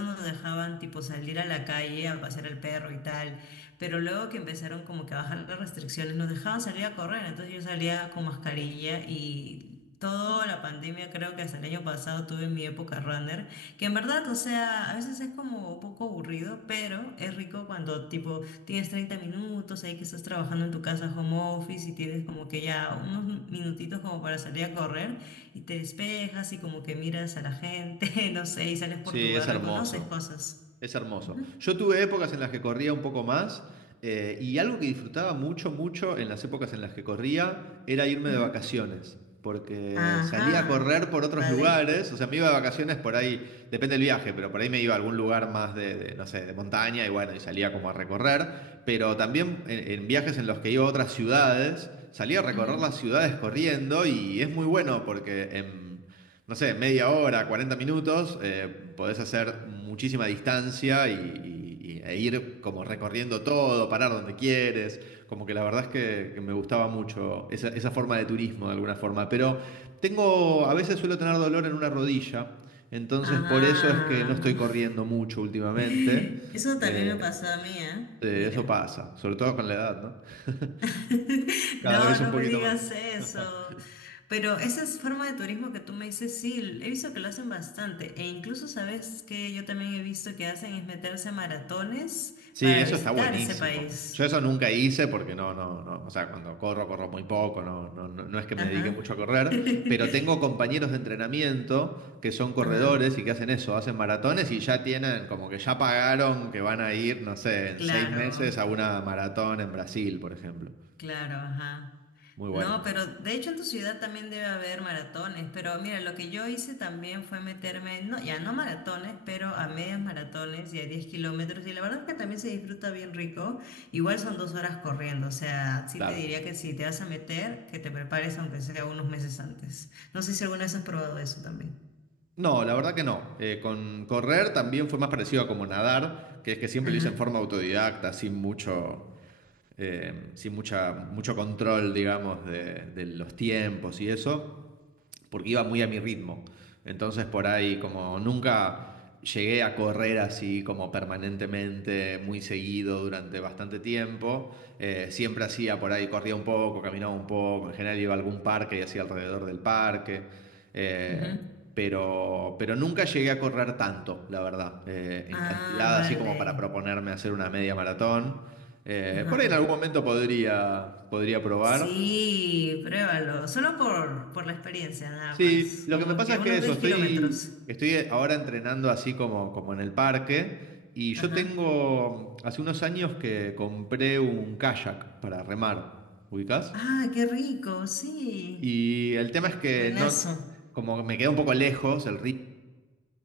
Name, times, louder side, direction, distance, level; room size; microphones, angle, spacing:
voice 1, 0.0-30.5 31.2-31.5 38.3-38.6 39.9-40.9 41.3-41.8 52.5-52.8 73.2-74.8 75.7-78.7 80.8-94.2 98.6-99.0 99.5-100.2 102.6-102.9 107.8-108.6 111.0-111.9 112.5-131.7 136.8-137.2 161.1-161.4 165.3-166.6 169.1-169.6 171.8-175.6 175.9-177.5 181.2-181.5 186.7-188.7 189.8-190.4, left 5 dB, 50° left, 0.4 m, -32 dB
voice 2, 29.1-30.0 30.8-31.4 31.6-33.6 34.0-37.6 37.9-39.1 39.4-51.9 52.1-56.0 56.5-72.5 72.9-76.2 76.8-77.2 78.2-80.7 81.8-82.7 83.2-83.4 92.6-93.8 94.1-99.5 99.9-101.9 102.2-110.7 112.4-112.8 126.0-126.2 132.4-136.1 136.4-139.0 139.8-144.4 145.3-146.4 146.8-148.7 149.2-160.2 160.7-161.3 161.8-168.4 168.9-171.9 175.4-177.3 177.8-180.5 181.0-185.0 185.2-185.8 186.3-186.7 188.6-190.1 190.8-192.3, right 5 dB, 45° right, 0.4 m, -28 dB
10.5 x 5.2 x 5.3 m
head